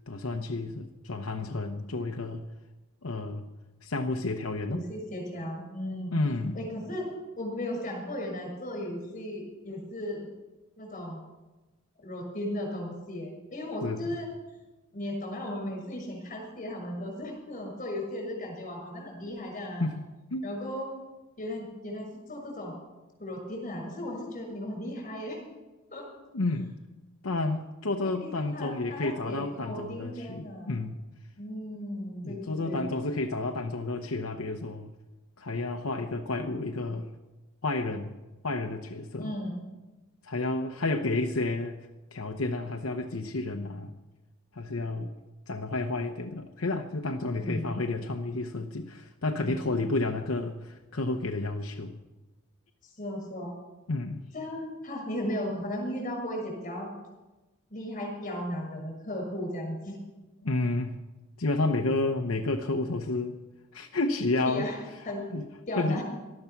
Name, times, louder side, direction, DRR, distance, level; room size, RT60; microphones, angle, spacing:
voice 1, 0.1-2.5 3.0-3.5 3.8-4.8 6.1-6.6 13.8-14.2 19.8-20.0 20.3-20.5 26.3-26.8 27.2-31.0 32.2-34.9 35.4-37.1 37.6-38.2 38.4-39.3 40.2-41.8 42.1-43.9 44.5-45.1 45.5-52.0 53.9-54.2 60.4-61.0 61.4-63.4 63.7-64.7 65.3-65.5 65.8-66.0, left 2 dB, 75° left, 4 dB, 0.9 m, -31 dB
voice 2, 4.7-6.1 6.5-7.1 7.4-10.3 10.8-11.2 12.0-14.3 14.9-19.8 20.4-20.9 21.4-22.7 23.2-25.4 25.9-26.0 28.0-30.7 31.4-32.8 39.2-39.6 47.4-47.8 49.3-49.9 53.0-53.5 54.3-56.9 57.7-60.0 64.4-64.8 65.0-65.3 65.7-66.0, left 1 dB, 40° left, 2 dB, 6.0 m, -36 dB
19.5 x 12.5 x 5.9 m, 1.1 s
head